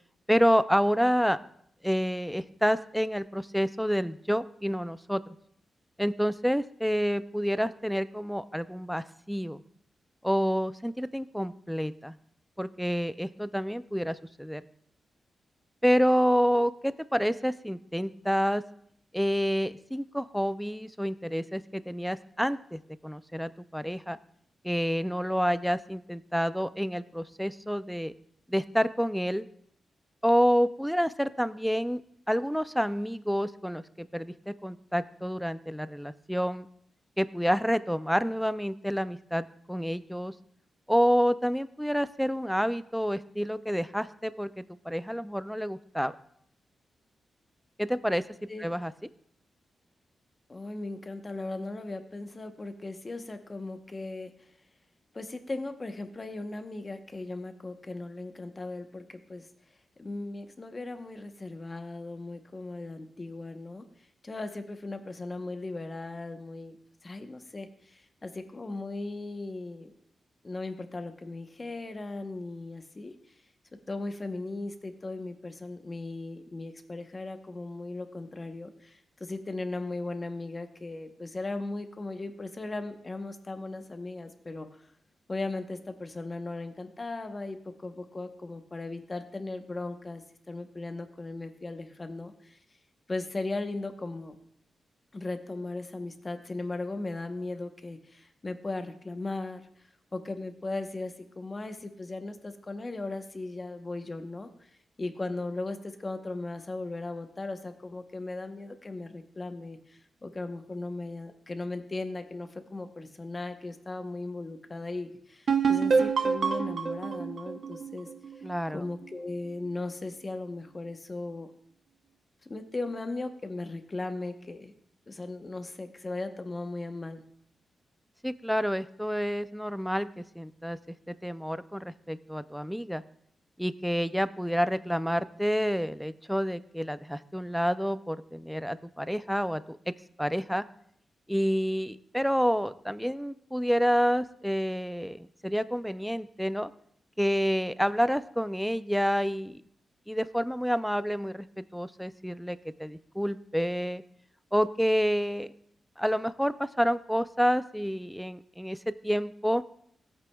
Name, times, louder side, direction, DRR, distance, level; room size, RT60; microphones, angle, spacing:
voice 1, 0.3-1.4 1.8-5.4 6.0-9.6 10.2-12.1 12.6-14.6 15.8-18.6 19.1-24.2 24.6-28.1 28.5-29.5 30.2-32.0 32.3-36.7 37.2-40.3 40.9-46.1 47.8-48.2 48.6-48.9 118.4-118.8 128.2-130.8 131.1-133.0 133.6-139.9 140.2-140.7 141.3-146.7 147.2-149.6 150.1-154.0 154.5-155.5 156.0-159.6, equal, ahead, 14 dB, 0.4 m, -28 dB
voice 2, 50.5-54.3 55.1-59.5 60.0-63.8 64.2-66.8 67.0-69.9 70.4-73.1 73.7-84.7 85.3-90.2 90.5-92.6 93.1-94.4 95.1-99.7 100.1-104.7 105.0-118.1 118.7-121.5 122.5-124.7 125.1-127.2, left 2 dB, 30° left, 7 dB, 0.9 m, -37 dB
sound 1, 115.5-119.1, right 5 dB, 65° right, 0.7 m, -27 dB
17.0 x 8.4 x 2.3 m, 0.68 s
wide cardioid pair, 100°, 0 cm